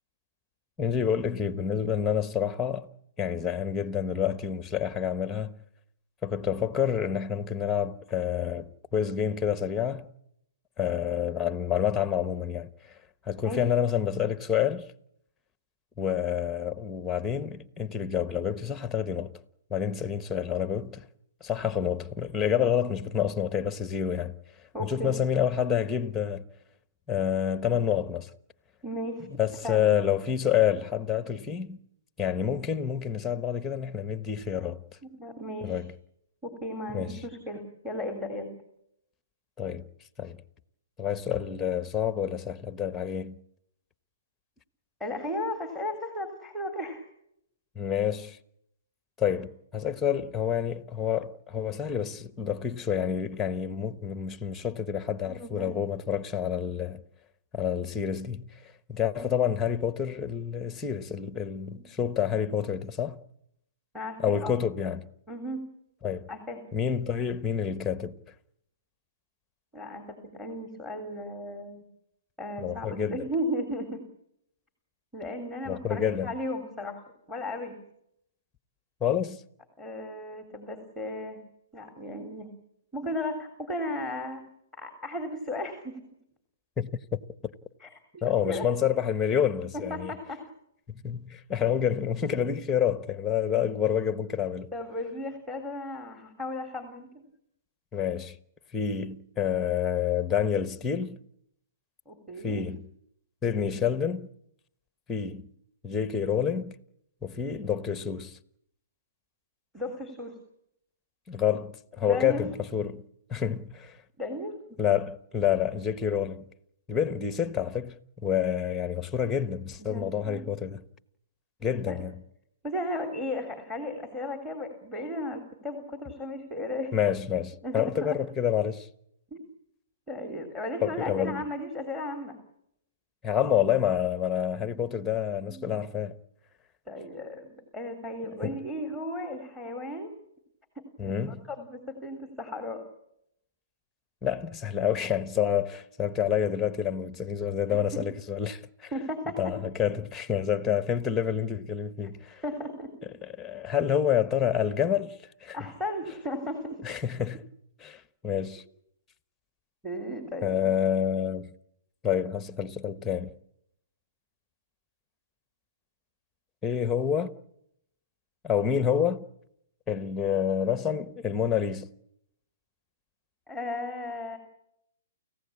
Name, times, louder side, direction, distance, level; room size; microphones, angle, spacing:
voice 1, 0.8-2.9 3.2-5.6 6.2-10.1 10.8-12.7 13.3-14.9 16.0-19.3 19.7-21.0 21.4-24.3 24.8-26.5 27.1-28.3 29.4-31.8 32.2-34.8 35.6-35.9 36.9-37.2 39.6-39.8 40.2-40.4 41.0-43.4 47.7-48.4 49.2-57.0 57.5-58.4 58.9-63.2 64.2-65.0 66.0-66.3 66.7-68.1 72.6-73.2 75.7-76.3 79.0-79.4 86.8-87.5 88.2-90.1 90.9-94.7 97.9-98.4 98.7-101.2 102.4-102.8 103.4-104.3 105.1-105.5 105.8-106.8 107.2-108.4 111.3-113.0 113.3-114.0 114.8-116.5 116.9-120.8 121.6-122.2 126.9-128.9 130.8-131.4 133.2-136.1 138.2-138.6 141.0-141.5 144.2-148.9 149.4-152.4 153.2-155.6 156.8-157.4 157.8-158.6 160.4-161.5 162.0-163.3 166.6-167.3 168.4-169.2 169.9-171.9, left 9 dB, 10° left, 1.2 m, -28 dB
voice 2, 24.7-25.2 28.8-29.3 29.6-29.9 35.0-35.9 36.4-38.5 45.0-47.1 55.3-55.8 61.7-61.8 63.9-64.5 65.3-65.6 66.3-66.6 69.7-71.8 72.4-74.0 75.1-77.0 77.3-77.8 79.8-81.4 81.7-82.5 82.9-84.4 84.8-86.0 87.8-88.7 89.7-90.4 94.7-97.2 102.1-102.6 109.7-110.4 112.0-112.5 114.2-114.6 119.8-120.5 121.9-122.0 122.6-126.9 127.6-128.2 129.3-129.4 130.1-132.4 135.5-135.7 136.9-140.1 141.0-142.8 147.7-148.1 148.9-149.5 152.4-152.9 155.5-156.8 159.8-160.7 173.5-174.4, left 1 dB, 5° right, 3.2 m, -35 dB
29.5 x 15.5 x 8.6 m
hypercardioid pair, 145°, 0 cm